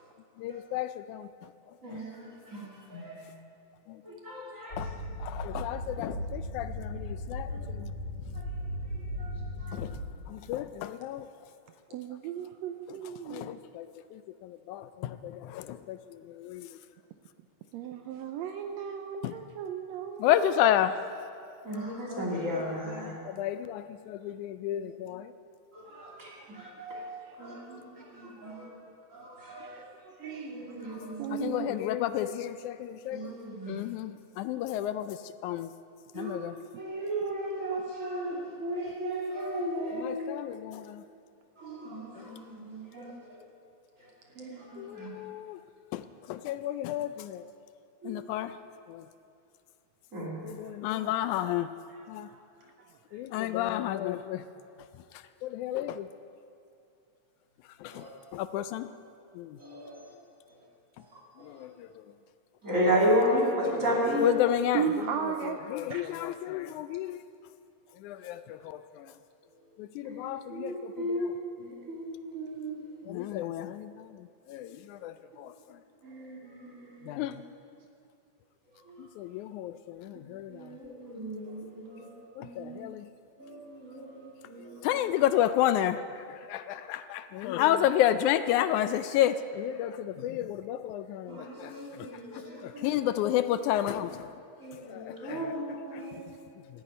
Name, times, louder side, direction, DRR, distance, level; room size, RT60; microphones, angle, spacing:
voice 1, 0.4-1.3 1.9-2.0 3.9-4.0 4.8-4.9 5.2-7.9 9.7-10.0 10.3-11.3 13.3-16.8 19.2-19.3 20.2-20.9 21.9-25.3 31.3-33.3 33.7-35.2 35.4-35.7 36.2-36.5 39.9-41.0 42.2-42.3 44.8-45.6 45.9-47.4 48.0-48.5 48.9-49.1 50.4-51.7 52.1-52.3 53.1-54.4 55.4-56.1 57.8-58.1 58.3-58.9 59.4-59.6 61.4-61.9 63.6-64.8 65.7-67.2 68.0-69.1 69.8-71.3 73.1-75.5 77.1-77.4 79.0-80.7 82.4-83.1 84.8-86.0 86.3-92.1 92.3-94.3 94.9-95.5 95.9-96.0, left 12 dB, 80° left, 12 dB, 1.9 m, -31 dB
voice 2, 1.8-3.2 4.0-4.9 8.4-8.5 9.2-9.3 9.6-9.8 21.6-23.1 25.7-27.0 27.4-28.7 29.1-29.8 30.2-31.5 33.1-33.8 36.1-36.4 36.8-40.1 41.6-43.1 44.4-45.1 48.0-48.1 50.1-50.7 57.9-58.1 59.6-60.0 61.1-61.2 62.6-64.2 70.0-71.3 71.6-72.8 73.2-73.3 74.6-74.7 76.0-77.3 78.9-79.1 80.5-82.8 83.4-85.0 91.3-93.1 94.6-96.2, right 1 dB, 25° right, -4 dB, 2.8 m, -34 dB
sound 1, 4.7-10.1, left 1 dB, 20° left, 4.3 m, -37 dB
voice 3, 11.9-13.5 17.7-20.7 25.9-26.5 26.9-27.7 28.0-28.1 28.4-28.6 29.6-30.6 31.2-31.8 51.9-52.4 52.8-53.2 64.7-65.6 65.9-66.1, right 8 dB, 80° right, 5 dB, 1.7 m, -37 dB
13.5 x 9.8 x 9.0 m, 2.4 s
omnidirectional pair, 3.5 m